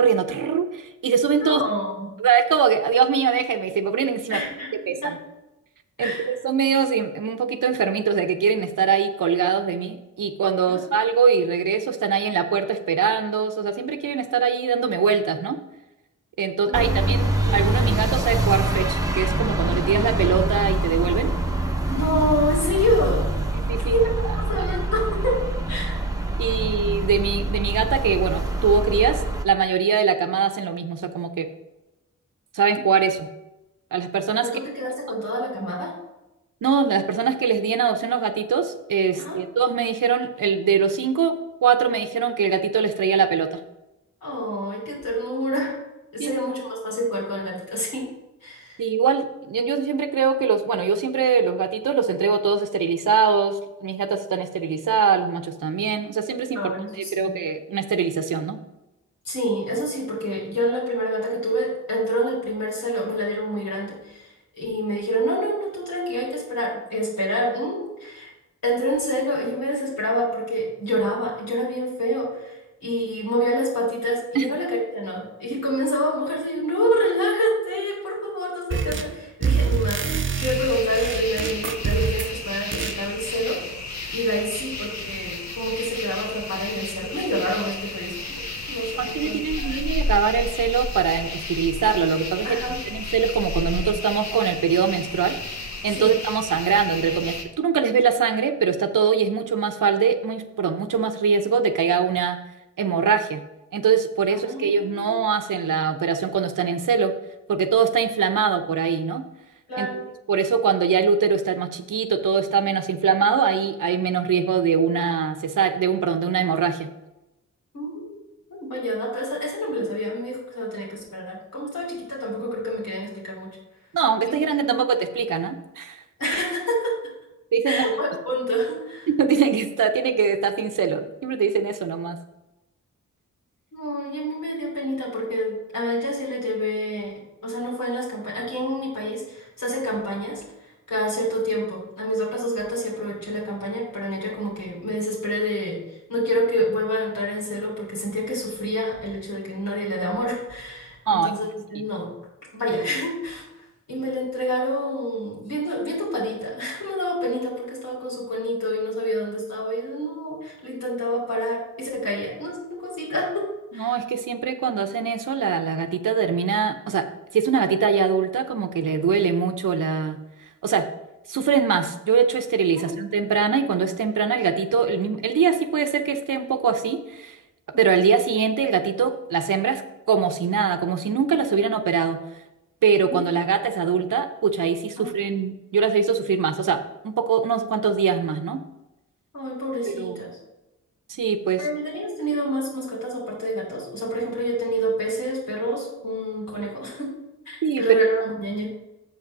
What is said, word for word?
corriendo y se suben todos. No. O sea, es como que, Dios mío, déjenme, y se me ponen encima, que pesan. Entonces son medios un poquito enfermitos de que quieren estar ahí colgados de mí y cuando salgo y regreso están ahí en la puerta esperando, o sea, siempre quieren estar ahí dándome vueltas, ¿no? Entonces, ah, y también alguno de mis gatos sabe jugar fetch, que es como cuando le tiras la pelota y te devuelven. No, ¿en serio? Sí, sí, sí. Y de mi, de mi gata que, bueno, tuvo crías, la mayoría de la camada hacen lo mismo, o sea, como que saben jugar eso. A las personas que... ¿No te quedaste con toda la camada? No, las personas que les di en adopción los gatitos, este, todos me dijeron, el, de los cinco, cuatro me dijeron que el gatito les traía la pelota. ¡Ay, qué ternura! Sí. Sería mucho más fácil jugar con el gatito así. Sí, igual, yo, yo siempre creo que los, bueno, yo siempre los gatitos los entrego todos esterilizados, mis gatas están esterilizadas, los machos también, o sea, siempre es importante, yo creo que una esterilización, ¿no? Sí, eso sí, porque yo la primera gata que tuve entró en el primer celo, me la dieron muy grande. Y me dijeron, no, no, no, tú tranqui, hay que esperar. Esperar, ¿mm? Entró en celo y yo me desesperaba porque lloraba, lloraba bien feo. Y movía las patitas y yo no le quería, no. Y comenzaba a mojarse y yo, no, relájate, por favor, no se quede. Dije, mi madre, fui a preguntarle si había días para quitar el celo. Y de ahí sí, porque como que se quedaba atrapada en el celo. Me lloraron este feliz. Aquí le tienen que acabar el celo para esterilizarlo. Lo que pasa es que no tienen celos como cuando nosotros estamos con el periodo menstrual. Entonces sí. Estamos sangrando, entre comillas. Tú nunca les ves la sangre, pero está todo y es mucho más falde, muy, perdón, mucho más riesgo de que haya una hemorragia. Entonces, por eso es que ellos no hacen la operación cuando están en celo, porque todo está inflamado por ahí, ¿no? Claro. Entonces, por eso cuando ya el útero está más chiquito, todo está menos inflamado, ahí hay menos riesgo de una cesárea, de un, perdón, de una hemorragia. Oye, no, pero esa, esa no me lo sabía. A mí me dijo que se lo tenía que esperar. Como estaba chiquita, tampoco creo que me querían explicar mucho. No, aunque estés grande tampoco te explican, ¿no? Te dicen, no, punto. No tiene que estar, tiene que estar sin celo. Siempre te dicen eso nomás. No, y a mí me dio penita porque a ella sí le llevé, o sea, no fue en las campañas. Aquí en mi país se hacen campañas cada cierto tiempo. A mis otras dos gatas sí aproveché la campaña, pero en ella como que me desesperé de no quiero que vuelva a entrar en celo porque sentía que sufría el hecho de que nadie le dé amor. Ay, entonces, sí. No, vaya. Y me la entregaron bien, bien topadita. Me daba penita porque estaba con su conito y no sabía dónde estaba. Y no, lo intentaba parar y se caía. No sé, cosita. No, es que siempre cuando hacen eso, la, la gatita termina... O sea, si es una gatita ya adulta, como que le duele mucho la... O sea, sufren más. Yo he hecho esterilización temprana y cuando es temprana el gatito... El, mismo- el día sí puede ser que esté un poco así, pero al día siguiente el gatito, las hembras, como si nada, como si nunca las hubieran operado. Pero cuando la gata es adulta, pucha, ahí sí sufren, yo las he visto sufrir más, o sea, un poco, unos cuantos días más, ¿no? Ay, Pero pobrecitas. sí, pues, Pero ¿tenías tenido más mascotas aparte de gatos? O sea, por ejemplo, yo he tenido peces, perros, un conejo. sí, Creo pero que era un ñeñe.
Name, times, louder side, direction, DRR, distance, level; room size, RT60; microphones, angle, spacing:
voice 1, 0.0-1.6 2.2-4.4 4.9-5.2 6.0-15.6 16.4-21.3 23.5-23.9 24.6-24.7 26.4-31.5 32.5-33.3 33.9-34.5 36.6-41.4 41.6-43.6 46.2-46.4 48.8-58.6 74.3-74.5 89.0-95.4 95.8-102.4 102.8-103.4 103.7-107.1 107.5-109.2 109.8-110.0 110.3-116.9 123.9-126.0 127.5-127.9 129.1-132.2 151.1-151.3 163.7-167.1 167.3-170.2 170.6-170.9 171.3-177.4 177.8-179.8 180.1-182.2 182.8-188.6 189.9-190.2 191.2-191.6 197.6-197.8, right 6 dB, 70° right, 9 dB, 0.7 m, -22 dB
voice 2, 1.4-2.1 4.3-5.1 6.0-6.3 10.7-10.8 16.6-17.7 21.9-23.3 23.9-25.4 25.7-26.1 34.4-35.9 39.2-39.4 44.2-45.8 46.1-48.1 48.4-48.8 56.5-57.3 59.2-68.3 68.6-80.0 80.4-83.6 84.1-88.4 88.7-89.8 92.4-92.8 95.9-96.1 104.4-105.1 109.7-110.0 117.7-118.2 118.5-123.5 124.3-124.8 126.2-126.9 127.7-129.1 133.7-140.4 140.9-145.8 146.1-152.1 152.5-153.5 153.9-163.9 172.7-172.8 183.0-183.2 185.0-185.1 189.3-190.4 191.6-197.1 197.4-198.8, equal, 85° left, -4 dB, 3.0 m, -27 dB
Traffic Small Town, 16.7-29.5, right 1 dB, 10° right, 0.8 m, -25 dB
sound 1, 78.7-79.1 79.4-82.4 82.7-83.0, right 6 dB, 40° right, 0.6 m, -25 dB
sound 2, 80.4-97.4, left 2 dB, 55° left, 1.2 m, -32 dB
7.0 x 5.4 x 5.2 m, 0.96 s
cardioid pair, 40°, 33 cm